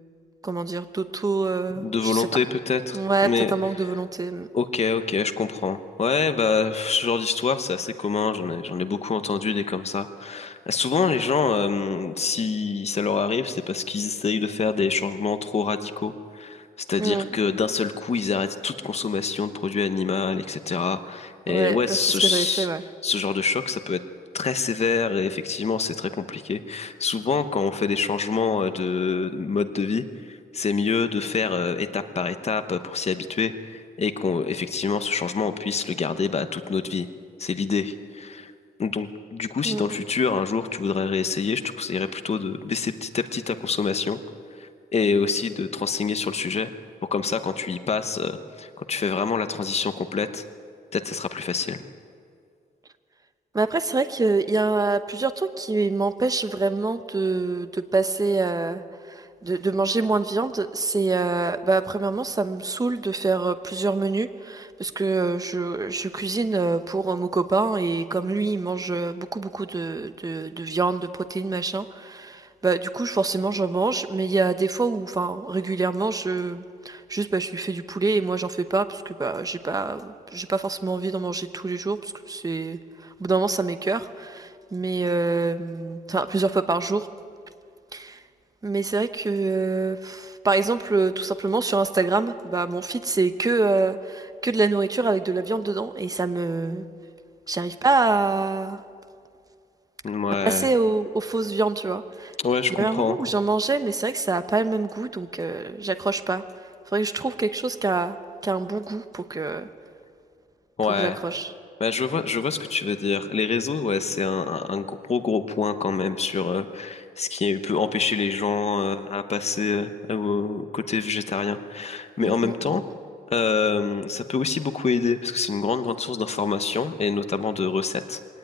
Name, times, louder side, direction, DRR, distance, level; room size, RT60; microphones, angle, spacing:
voice 1, 0.4-2.3 2.9-4.5 17.0-17.3 21.5-22.8 39.6-40.0 53.5-87.1 87.9-88.2 88.6-96.8 97.5-98.8 100.4-102.3 102.8-106.4 106.9-108.2 108.4-109.7 111.0-111.5 122.2-122.8, right 3 dB, 25° right, 10 dB, 0.9 m, -25 dB
voice 2, 1.8-3.5 3.8-3.9 4.5-22.7 23.0-24.0 24.3-37.1 37.4-38.5 38.8-44.2 44.6-46.7 47.1-50.4 50.9-51.8 100.0-100.7 102.4-103.2 110.8-111.2 111.8-122.8 123.3-128.2, left 5 dB, 40° left, 10 dB, 1.1 m, -26 dB
22.0 x 18.0 x 9.4 m, 2.4 s
wide cardioid pair, 150°, 16 cm